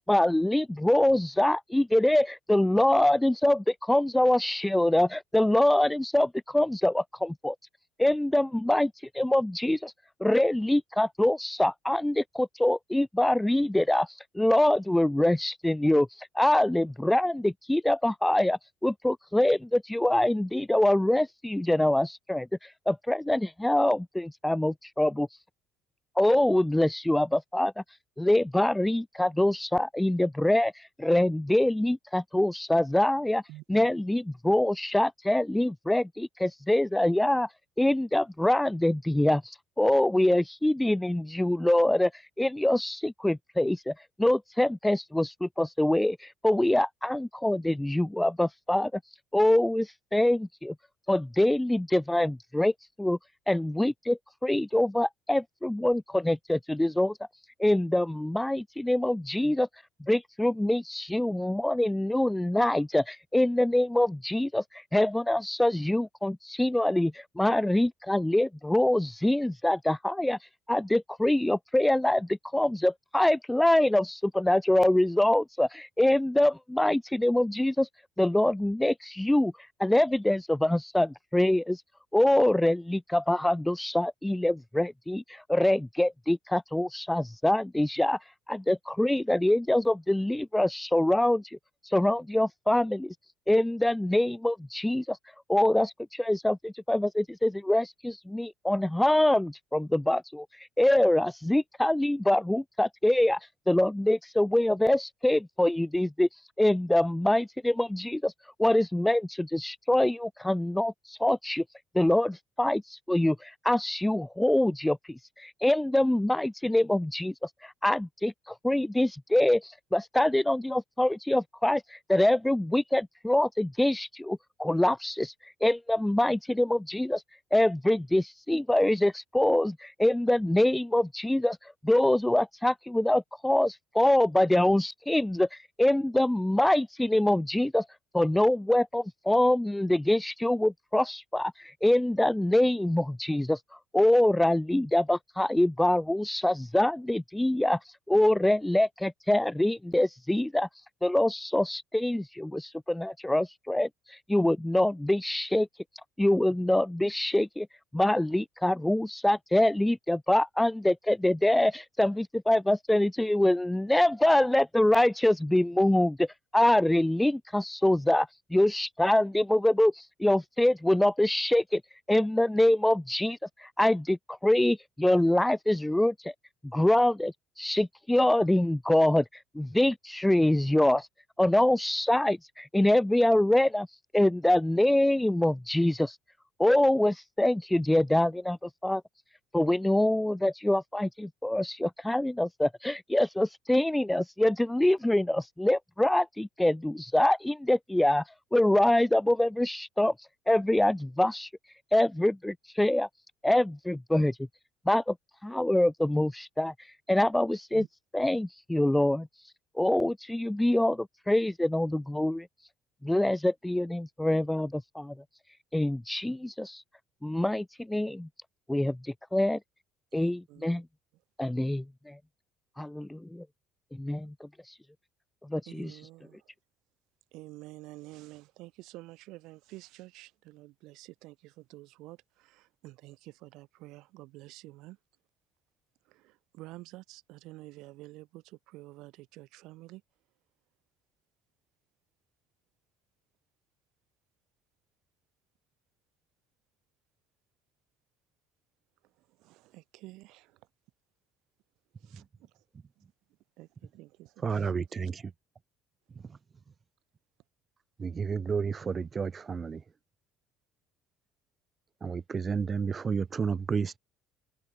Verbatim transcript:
Libroza igede. The Lord himself becomes our shield. The Lord himself becomes our comfort. In the mighty name of Jesus. Relikatosa andekoto ibarideda. Lord, we rest in you. Alibrande kida bahaya. We proclaim that you are indeed our refuge and our strength, a present help in time of trouble. Oh, we bless you, Abba Father. Le bari kadosa in the bread, rendeli katosa zaya, nelli bro shate livredi keseza ya in the brand dear. Oh, we are hidden in you, Lord, in your secret place. No tempest will sweep us away, for we are anchored in you, Abba Father. Oh, we thank you for daily divine breakthrough, and we decreed over everyone connected to this altar. In the mighty name of Jesus, breakthrough meets you morning, noon, night. In the name of Jesus, heaven answers you continually. Marika lebro zinza dahaya. I decree your prayer life becomes a pipeline of supernatural results. In the mighty name of Jesus, the Lord makes you an evidence of answered prayers. Oh, relika bahandosa ilevredi regedi katosha zandija. I decree that the angels of deliverance surround you, surround your families in the name of Jesus. Oh, that scripture is Psalm fifty-five verse eight. It says, it rescues me unharmed from the battle. Era zikali barukatea. The Lord makes a way of escape for you this day in the mighty name of Jesus. What is meant to destroy you cannot touch you. The Lord fights for you as you hold your peace. In the mighty name of Jesus, I decree this day, but standing on the authority of Christ, that every wicked plot against you collapses. In the mighty name of Jesus, every deceiver is exposed. In the name of Jesus, those who attack you without cause fall by their own schemes. In the mighty name of Jesus, for no weapon formed against you will prosper. In the name of Jesus. Oh, Ralida Bakai Barusa Zandidia. Oh, Relekateri Ziza. The Lord sustains you with supernatural strength. You will not be shaken. You will not be shaken. Malika Rusa Teli Deba and the Psalm fifty-five verse twenty-two. You will never let the righteous be moved. Ah, relinka soza. You stand immovable. Your faith will not be shaken. In the name of Jesus, I decree your life is rooted, grounded, secured in God. Victory is yours on all sides, in every arena, in the name of Jesus. Oh, we thank you, dear darling Abba Father. For we know that you are fighting for us. You're carrying us. uh, You're sustaining us. You're delivering us. Lebratikeduza indekia. We rise above every storm, every adversary, every betrayer, every burden by the power of the Most High. And Abba, we say thank you, Lord. Oh, to you be all the praise and all the glory. Blessed be your name forever, Abba Father. In Jesus' mighty name, we have declared amen and amen. Hallelujah. Amen. God bless you. Over to you, Sister Amen. Rachel. Amen and amen. Thank you so much, Reverend Peace Church. The Lord bless you. Thank you for those words and thank you for that prayer. God bless you, man. Ramsat, I don't know if you're available to pray over the church family. Okay. Okay, thank you, sir. Father, we thank you. We give you glory for the George family. And we present them before your throne of grace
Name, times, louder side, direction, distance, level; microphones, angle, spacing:
voice 1, 0.1-7.5 8.0-9.9 10.2-14.1 14.3-25.3 26.2-27.8 28.2-33.4 33.7-37.5 37.8-42.1 42.4-49.0 49.3-50.8 51.1-52.7 53.0-53.2 53.5-57.2 57.6-59.7 60.0-70.4 70.7-77.9 78.2-79.5 79.8-81.8 82.1-88.2 88.5-91.6 91.8-93.1 93.5-95.2 95.5-100.5 100.8-103.4 103.7-106.3 106.6-108.3 108.6-111.6 111.9-125.3 125.6-127.2 127.5-131.6 131.8-137.9 138.1-143.6 143.9-147.8 148.1-150.7 151.0-155.7 156.2-157.7 157.9-166.3 166.5-171.8 172.1-176.3 176.6-179.2 179.5-181.1 181.4-183.9 184.1-186.2 186.6-189.0 189.5-198.2 198.5-200.1 200.5-201.5 201.9-203.1 203.4-204.3 204.8-205.2 205.4-206.7 207.1-207.8 208.1-209.3 209.7-212.5 213.0-215.2 215.7-216.8 217.2-218.3 218.7-219.0 219.3-219.6 220.1-220.9 221.4-222.2 222.8-223.4 223.9-224.5 225.4-225.9, left 1 dB, 5° left, 1.1 m, -25 dB
voice 2, 220.5-220.8 225.7-226.4 227.3-235.0 236.1-240.0 249.4-250.5 252.0-252.5 253.6-254.7, right 19 dB, 75° right, 1.2 m, -49 dB
voice 3, 254.4-255.3 258.0-259.8 262.0-264.0, right 5 dB, 35° right, 0.9 m, -31 dB
supercardioid pair, 80°, 0 cm